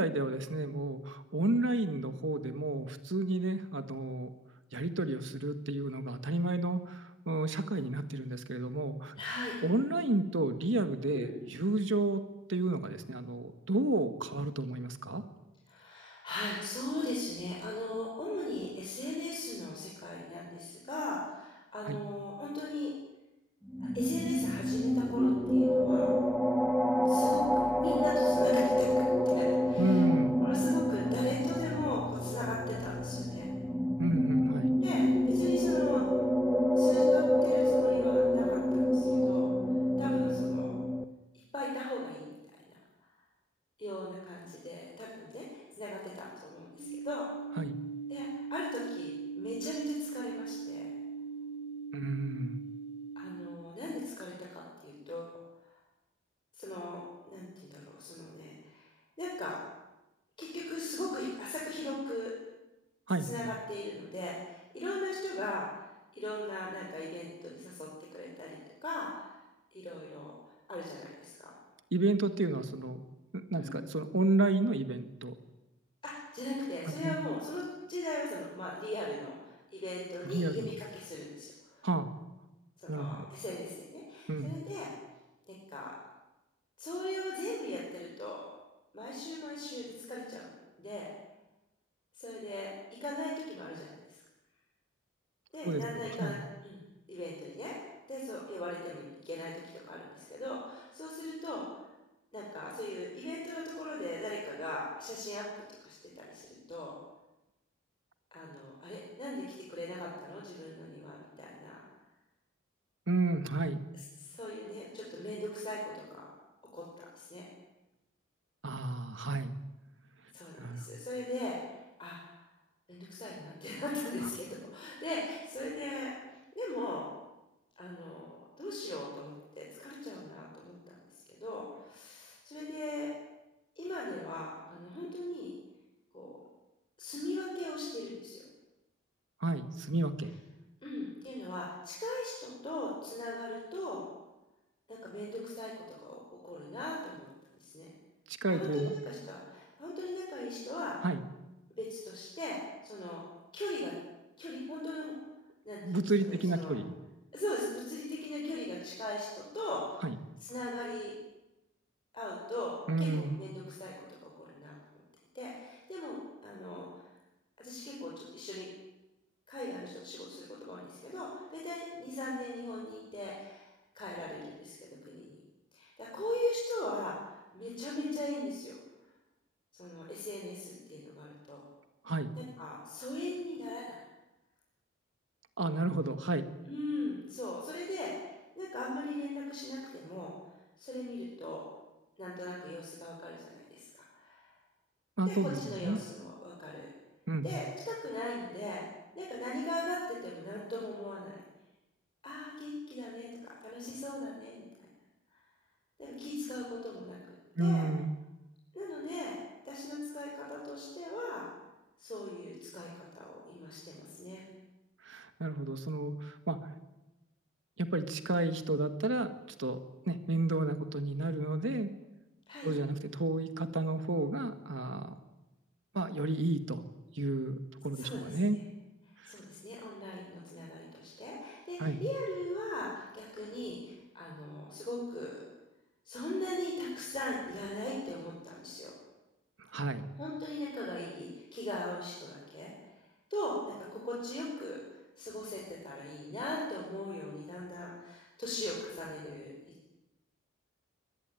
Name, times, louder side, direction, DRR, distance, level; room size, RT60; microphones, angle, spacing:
voice 1, 0.0-4.3 4.7-9.1 9.6-12.2 12.5-15.2 21.9-22.0 29.8-30.3 34.0-34.7 47.6-47.8 51.9-52.6 63.1-63.3 71.9-73.0 73.3-75.3 76.9-77.2 80.2-80.7 81.8-82.1 82.9-83.2 84.3-84.5 95.6-95.8 96.2-96.4 113.1-113.8 118.6-119.5 120.6-120.8 139.4-140.3 148.4-148.9 151.0-151.2 155.8-156.9 160.0-160.2 162.9-163.4 182.1-182.3 185.6-186.4 195.2-195.6 195.8-196.0 197.3-197.5 207.6-208.1 215.1-216.6 217.8-219.3 219.6-219.8 220.1-221.9 222.6-225.1 225.9-226.8 227.2-227.6 227.8-228.6 229.2-229.3 231.8-232.0 239.7-240.1, right 2 dB, 80° right, 10 dB, 1.9 m, -31 dB
voice 2, 9.2-9.6 11.1-11.3 15.7-22.9 23.8-26.1 27.0-30.1 30.4-33.5 34.8-36.1 36.7-39.5 40.0-40.8 41.5-42.3 42.7-42.8 43.8-47.3 48.1-50.9 53.2-55.7 56.5-59.6 60.4-62.3 63.2-69.4 69.7-71.5 73.6-73.8 76.0-81.9 82.8-84.9 85.5-85.9 86.8-88.5 88.9-90.5 90.8-91.1 92.1-92.7 93.0-93.9 95.5-96.4 96.6-96.8 97.1-101.8 102.3-105.5 105.8-106.9 108.3-111.8 113.9-116.3 116.7-116.8 117.2-117.4 120.3-122.5 122.9-127.0 127.8-131.0 131.4-133.1 133.8-135.5 136.1-136.4 137.0-138.4 140.8-144.0 144.9-146.2 146.4-147.3 147.6-147.9 148.5-151.0 151.8-153.2 153.5-153.9 154.4-155.1 155.7-156.7 157.3-160.1 160.5-161.1 162.1-164.8 165.3-167.1 167.6-168.7 169.5-175.4 175.7-178.8 179.8-181.6 182.4-184.0 186.6-190.3 190.8-191.6 192.2-194.5 195.3-196.9 197.4-198.8 199.2-201.4 202.2-204.6 205.3-205.4 206.0-207.2 207.6-207.8 208.7-209.4 209.6-211.5 212.0-214.4 222.5-222.7 227.9-228.6 229.3-235.4 236.1-238.9 240.2-242.7 243.3-244.8 245.2-249.5, left 1 dB, 25° left, -3 dB, 5.3 m, -40 dB
sound 1, 23.7-41.0, left 1 dB, ahead, 1.3 m, -28 dB
sound 2, 46.8-53.5, right 5 dB, 30° right, 4.0 m, -40 dB
23.5 x 20.0 x 9.3 m, 0.96 s
head